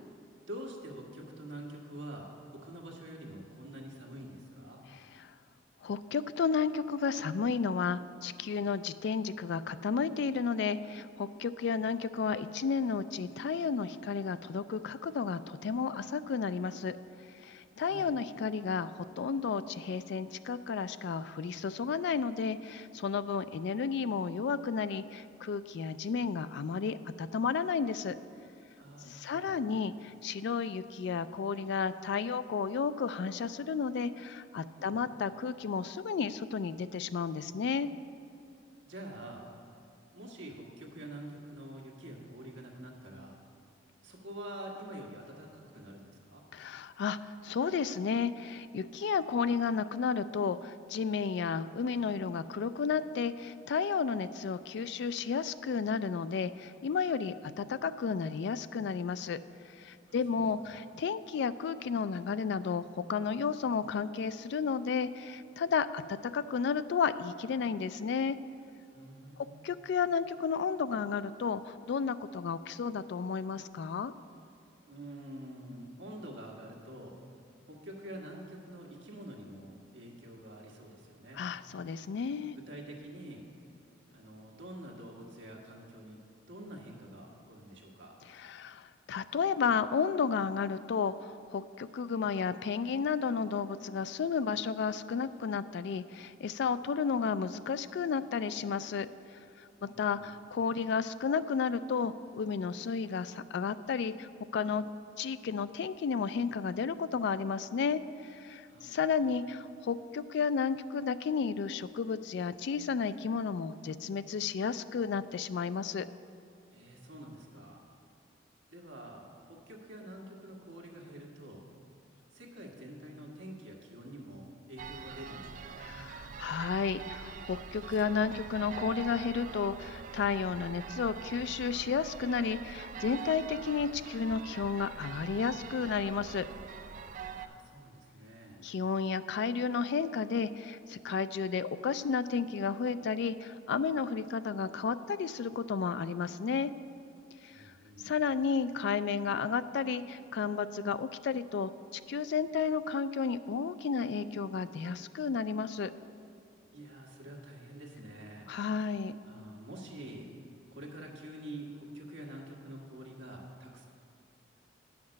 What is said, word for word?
どうして北極と南極は他の場所よりもこんなに寒いんですか？北極と南極が寒いのは地球の自転軸が傾いているので、北極や南極はいちねんのうち太陽の光が届く角度がとても浅くなります。太陽の光がほとんど地平線近くからしか降り注がないので、その分エネルギーも弱くなり、空気や地面があまり温まらないんです。あさらに白い雪や氷が太陽光をよく反射するので、温まった空気もすぐに外に出てしまうんですね。ー、じゃあ、もし北極や南極の雪や氷がなくなったら、そこは今より暖かくなるんですか？あ、そうですね。雪や氷がなくなると、地面や海の色が黒くなって太陽の熱を吸収しやすくなるので、今より暖かくなりやすくなります。でも、天気や空気の流れなど他の要素も関係するので、ただ暖かくなるとは言い切れないんですね。うーん。北極や南極の温度が上がると、どんなことが起きそうだと思いますか？うーん、温度が上がると、北極や南極の生き物にも影響がありそうですよね。あ、そうですね。具体的に、あの、どんな動物や環境にどんな変化が起こるんでしょうか？例えば温度が上がると、北極熊やペンギンなどの動物が住む場所が少なくなったり、餌を取るのが難しくなったりします。また、氷が少なくなると、海の水位がさ上がったり、他の地域の天気にも変化が出ることがありますね。さらに、北極や南極だけにいる植物や小さな生き物も絶滅しやすくなってしまいます。えー、そうなんですか。では、北極や南極の氷が減ると、世界全体の天気や気温にも影響が出るんでしょうか？はい。北極や南極の氷が減ると、太陽の熱を吸収しやすくなり、全体的に地球の気温が上がりやすくなります。ああ、そうなんですね。気温や海流の変化で世界中でおかしな天気が増えたり、雨の降り方が変わったりすることもありますね。うんうん。さらに海面が上がったり、干ばつが起きたりと、地球全体の環境に大きな影響が出やすくなります。いやー、それは大変ですね。はい。あー、もしこれから急に北極や南極の氷がたくさん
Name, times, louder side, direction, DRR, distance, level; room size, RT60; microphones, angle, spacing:
voice 1, 0.5-4.8 17.8-18.1 28.8-29.5 34.8-35.0 38.8-39.4 40.1-43.4 44.0-46.4 57.3-57.5 60.1-60.8 68.9-69.7 74.8-77.2 77.7-81.4 82.6-83.5 84.1-86.2 86.5-88.1 99.8-100.3 108.6-109.0 116.7-117.8 118.7-121.6 122.3-125.8 137.3-138.7 147.4-148.1 156.7-158.6 159.2-160.3 160.7-163.8, right 1 dB, 75° right, -1 dB, 1.5 m, -47 dB
voice 2, 5.8-17.0 17.4-28.2 29.0-37.9 46.5-47.2 47.4-59.4 59.8-68.4 69.6-74.1 81.4-82.6 88.4-99.1 99.6-104.9 105.2-108.0 108.3-116.1 125.8-136.5 138.6-146.7 147.4-147.6 148.0-155.9 158.5-159.2, left 6 dB, 70° left, 14 dB, 0.3 m, -32 dB
sound 1, 124.8-137.5, right 6 dB, 45° right, 0.4 m, -44 dB
9.8 x 5.9 x 6.3 m, 2.5 s
head